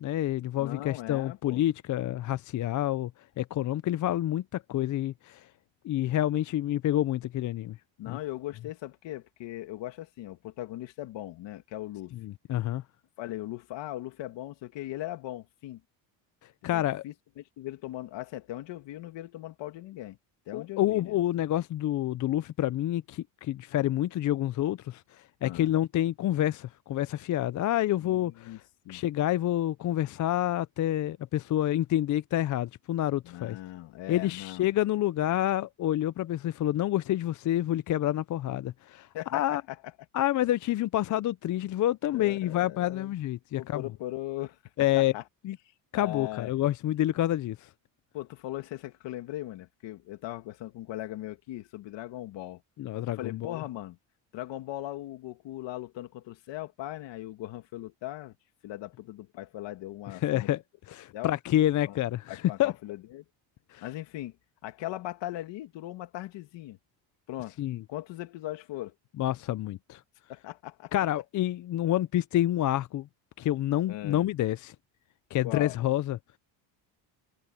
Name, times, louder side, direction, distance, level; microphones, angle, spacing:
voice 1, 0.0-3.1 3.4-5.4 5.8-7.8 8.1-8.2 12.2-12.8 16.6-17.0 20.5-28.5 28.9-33.6 34.1-39.6 40.1-43.8 44.8-45.1 45.4-45.6 45.9-47.7 52.8-53.6 60.2-60.6 60.9-62.7 63.7-63.8 67.6-67.8 69.2-70.0 70.9-73.1 73.4-74.7 75.3-76.2, left 13 dB, 40° left, 0.5 m, -28 dB
voice 2, 0.6-1.7 8.0-12.1 13.2-15.8 16.6-20.2 20.5-21.2 25.4-25.7 28.0-28.6 28.8-29.0 33.2-34.7 39.1-39.8 42.1-43.1 43.6-44.6 44.9-45.2 45.9-46.5 48.1-52.6 53.2-54.0 54.3-58.3 58.6-60.5 61.1-61.3 61.9-62.0 62.3-63.2 63.8-64.4 64.6-66.8 67.3-67.5 67.9-68.9 70.3-70.9 73.9-74.3 75.4-75.8, left 15 dB, 65° left, 2.3 m, -39 dB
cardioid pair, 115°, 47 cm